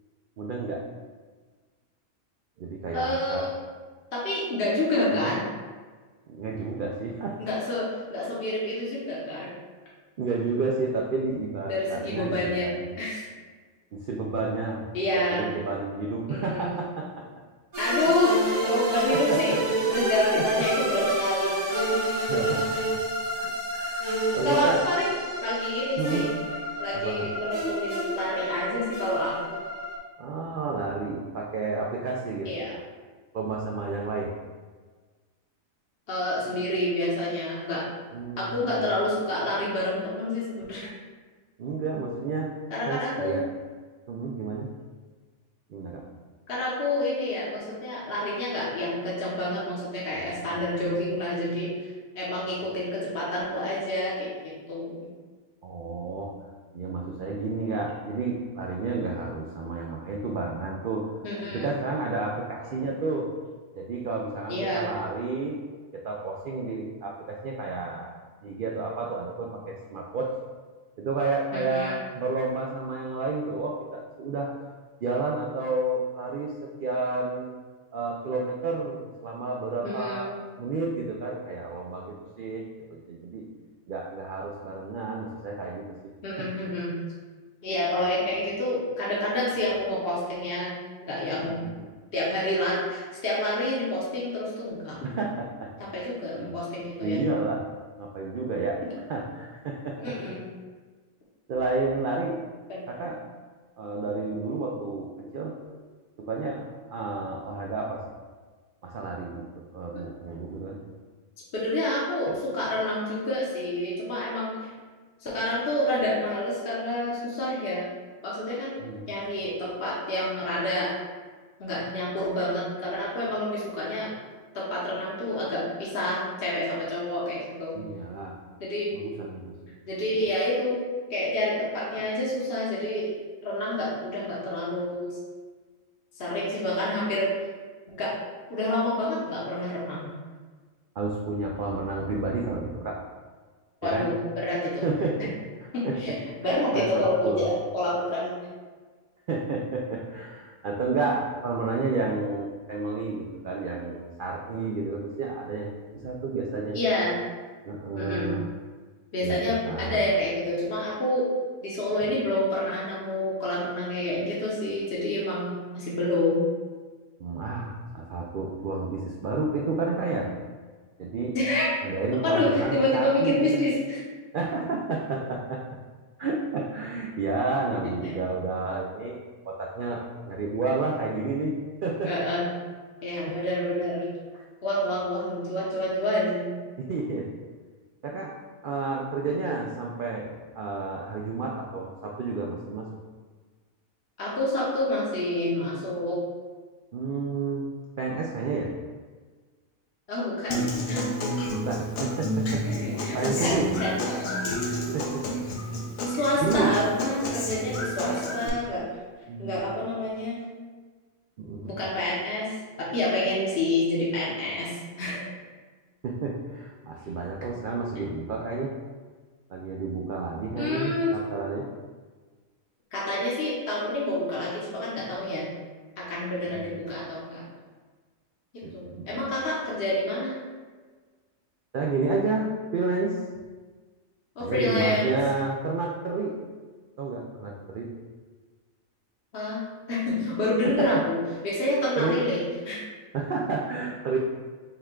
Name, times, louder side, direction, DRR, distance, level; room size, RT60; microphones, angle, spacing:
voice 1, 0.4-0.8 2.6-3.5 5.1-5.3 6.3-7.4 10.2-12.9 13.9-14.9 15.3-17.2 18.1-18.2 19.1-19.4 20.1-20.5 22.3-23.0 23.3-24.8 26.0-26.3 26.9-27.3 30.2-32.5 33.3-34.3 38.1-38.8 41.6-42.5 42.9-43.5 44.1-44.7 45.7-46.0 50.3-50.6 55.6-56.3 56.7-61.0 61.5-63.3 63.8-65.5 65.9-68.1 68.4-70.3 71.0-74.5 75.0-77.5 77.9-83.4 83.9-85.8 86.4-86.5 91.4-91.9 95.0-95.7 96.4-96.5 97.0-97.6 98.0-98.8 99.1-100.2 101.5-102.4 102.9-103.2 103.8-105.5 106.2-108.0 108.8-110.8 112.3-112.4 118.8-119.1 127.7-128.4 128.9-129.6 141.0-143.0 143.8-144.1 144.8-145.3 145.6-146.1 146.4-147.5 149.3-156.8 157.6-158.5 159.2-159.4 159.6-160.0 167.2-170.3 171.0-171.4 171.8-173.6 174.3-175.6 176.2-179.2 179.4-182.3 184.3-184.4 186.8-187.3 188.0-188.3 188.6-192.9 196.9-197.7 198.0-198.7 201.5-202.7 203.1-203.7 204.9-205.2 206.4-206.8 209.3-209.6 211.4-211.8 216.0-218.8 219.5-221.7 226.5-226.7 228.6-229.3 231.7-233.2 234.4-236.4 237.0-237.9 240.6-241.0 242.0-242.3 243.1-244.2, right 3 dB, 90° right, -1 dB, 0.4 m, -31 dB
voice 2, 2.9-3.6 4.1-5.4 7.4-9.5 11.7-12.7 13.0-13.2 14.9-15.4 16.3-16.8 17.8-21.5 21.9-22.0 24.0-24.1 24.4-25.2 25.4-26.3 26.8-29.6 32.4-32.7 36.1-37.8 38.4-40.9 42.7-43.4 46.5-54.3 54.7-55.0 61.2-61.7 64.5-64.8 71.5-72.0 79.8-80.3 86.2-86.9 87.6-90.7 91.0-91.6 92.1-95.0 95.9-97.2 100.0-100.4 102.7-102.8 111.5-114.7 115.2-117.9 118.2-118.8 119.1-120.9 121.6-124.1 124.5-127.7 128.6-128.9 129.9-130.8 131.1-133.1 133.4-135.2 136.2-137.3 137.9-138.1 138.5-140.1 143.8-144.9 145.2-145.3 145.7-148.3 156.7-157.1 158.0-158.3 159.1-161.3 161.6-166.4 171.3-171.7 172.2-174.0 178.0-178.1 182.0-182.5 183.0-184.1 184.6-186.5 194.2-196.2 200.1-200.6 200.9-201.0 202.6-203.9 206.1-208.8 209.4-210.4 211.6-215.2 220.6-221.1 222.9-225.5 226.0-227.4 228.7-230.4 234.4-235.2 239.3-239.6 239.9-241.2 241.4-242.8, left 1 dB, 50° left, -6 dB, 1.0 m, -28 dB
sound 1, 17.7-30.0, right 1 dB, 65° right, 2.0 m, -29 dB
Human voice / Acoustic guitar, 200.5-208.5, left 1 dB, 75° left, 1.1 m, -30 dB
5.6 x 2.3 x 3.6 m, 1.4 s
omnidirectional pair, 1.4 m